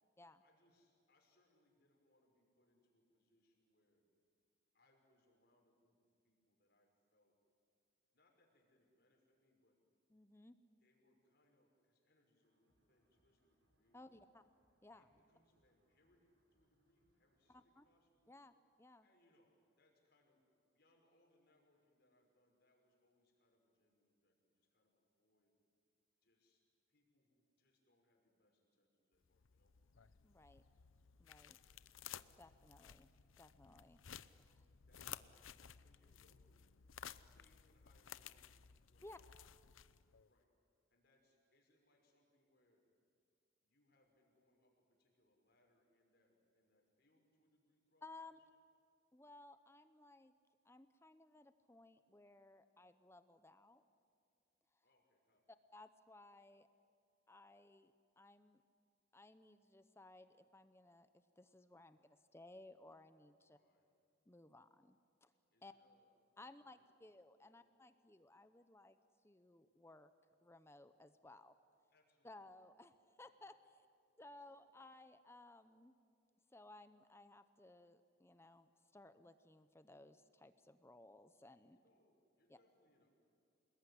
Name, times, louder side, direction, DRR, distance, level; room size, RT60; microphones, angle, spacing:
voice 1, 0.4-4.0 4.7-7.3 8.1-9.8 10.8-14.3 15.0-18.4 19.0-20.4 20.7-25.5 26.2-26.6 26.9-29.7 31.6-31.8 34.8-39.4 40.2-40.5 40.9-42.9 43.6-48.4 54.8-55.4 63.3-63.8 65.5-66.1 66.4-67.0 67.4-67.6 71.9-72.4 74.2-74.7 81.7-83.3, left 1 dB, 50° left, 1 dB, 5.7 m, -78 dB
voice 2, 10.1-10.6 13.9-14.4 14.8-15.1 17.5-17.9 18.3-18.5 18.8-19.1 30.2-30.6 31.2-31.6 32.4-33.1 33.4-34.0 34.4-34.6 39.0-39.2 48.0-48.4 49.1-50.3 50.6-53.8 55.7-56.7 57.3-58.6 59.1-63.6 64.3-65.3 65.6-65.7 66.4-69.0 69.2-70.1 70.4-71.6 72.2-73.8 74.2-75.9 76.5-81.8 82.5-82.6, left 2 dB, 10° left, 11 dB, 0.7 m, -60 dB
sound 1, 12.4-19.2, equal, 70° right, 6.1 m, -84 dB
sound 2, 29.2-40.3, left 9 dB, 80° left, 0.7 m, -56 dB
28.0 x 20.5 x 10.0 m, 2.4 s
head